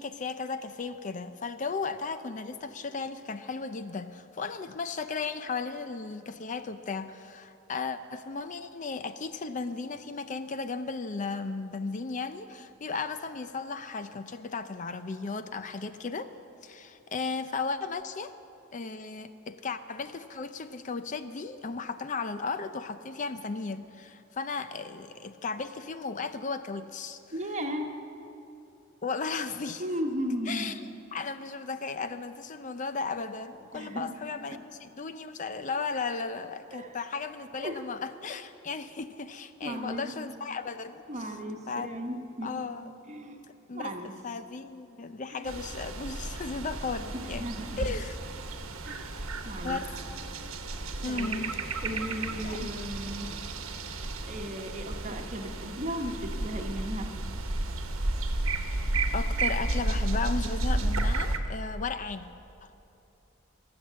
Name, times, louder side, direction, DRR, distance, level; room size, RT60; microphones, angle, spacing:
voice 1, 0.0-16.3 16.6-18.3 18.7-27.2 29.0-29.8 30.5-30.7 31.1-41.0 41.7-41.9 42.4-42.9 43.7-47.5 47.8-48.2 49.6-49.9 51.0-51.5 52.4-52.7 58.7-58.8 59.1-62.3 62.6-62.7, left 4 dB, 40° left, 10 dB, 0.5 m, -35 dB
voice 2, 27.3-27.9 29.8-30.7 33.7-34.1 36.1-36.2 36.7-37.0 37.6-37.8 39.6-40.1 41.1-42.6 43.1-43.4 43.7-44.1 45.3-45.5 47.1-47.9 48.8-49.1 49.4-49.8 51.1-51.4 51.8-53.3 54.3-57.1, equal, 35° right, 4 dB, 1.2 m, -36 dB
sound 1, 45.5-61.4, right 2 dB, 85° right, 1.1 m, -32 dB
23.0 x 7.9 x 7.4 m, 3.0 s
head